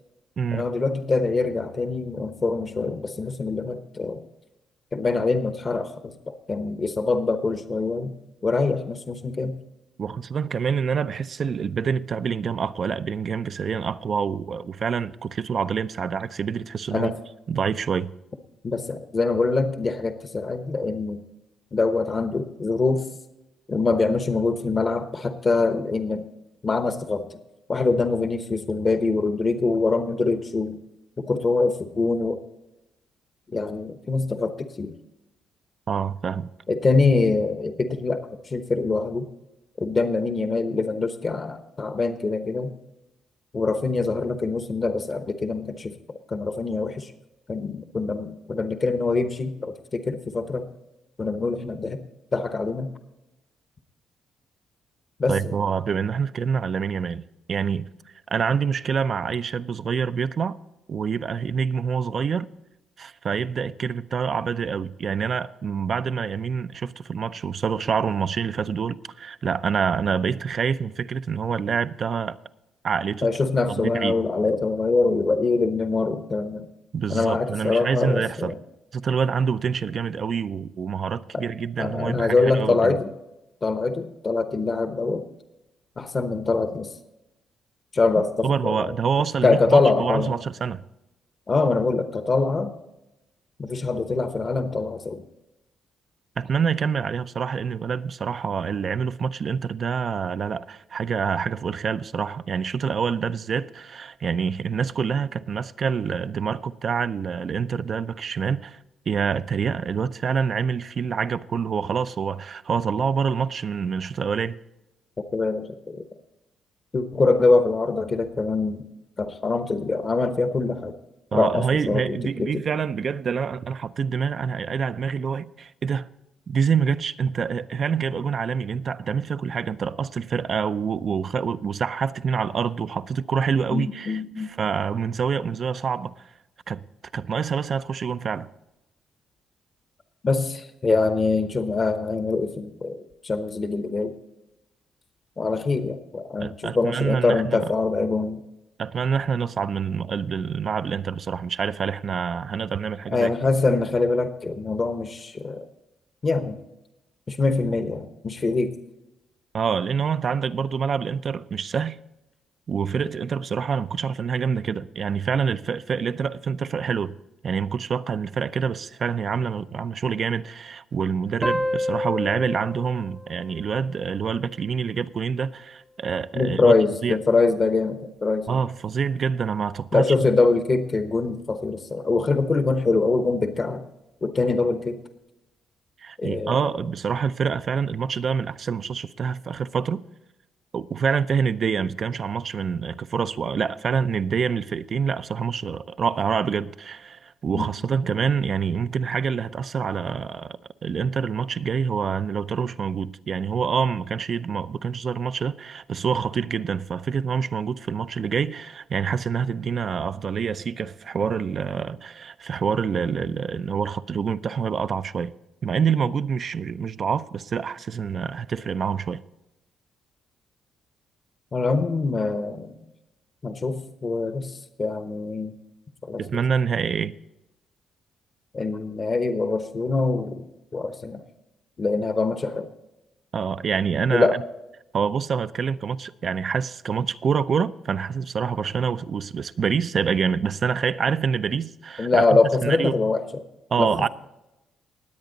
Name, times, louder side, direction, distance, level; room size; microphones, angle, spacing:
voice 1, 0.5-4.2 4.9-8.1 8.4-9.5 16.9-17.1 18.6-21.2 21.7-23.0 23.7-26.3 26.6-27.4 27.7-30.8 31.2-32.4 33.5-35.0 36.7-39.3 39.8-42.7 43.5-45.9 46.3-47.1 47.5-50.7 51.2-52.0 52.3-52.9 55.2-55.4 73.2-76.7 77.1-78.6 81.8-83.1 83.6-85.2 86.0-86.9 87.9-88.9 89.4-90.3 91.5-92.7 93.6-95.2 115.3-116.0 116.9-118.8 119.2-120.9 121.3-122.6 133.7-134.5 140.2-143.0 143.2-144.1 145.4-148.4 153.1-155.6 156.2-156.6 157.3-158.7 176.3-178.6 179.9-183.8 184.2-185.0 186.2-186.6 197.5-197.7 221.5-222.8 223.4-225.5 226.0-226.2 228.5-230.4 230.7-231.2 231.8-232.7 234.1-234.4 242.0-243.2 243.8-244.1, left 3 dB, 35° left, 1.0 m, -24 dB
voice 2, 10.0-17.1 17.5-18.1 35.9-36.5 55.3-57.9 58.3-60.6 60.9-62.5 63.0-72.4 72.8-73.3 73.7-74.1 76.9-78.5 78.9-82.9 88.2-90.8 96.4-108.8 109.1-114.6 121.3-126.1 126.5-136.1 136.7-136.8 137.1-138.5 146.4-147.7 148.8-153.3 159.5-162.0 162.7-167.1 167.4-176.7 177.0-177.2 178.5-180.1 186.0-190.0 190.7-215.3 215.6-219.2 226.2-227.1 233.3-234.3 234.9-242.3 242.6-243.0 243.7-244.1, right 6 dB, 50° right, 0.5 m, -26 dB
sound 1, 171.4-174.6, left 1 dB, ahead, 0.6 m, -30 dB
19.5 x 8.2 x 4.0 m
cardioid pair, 90°, 0 cm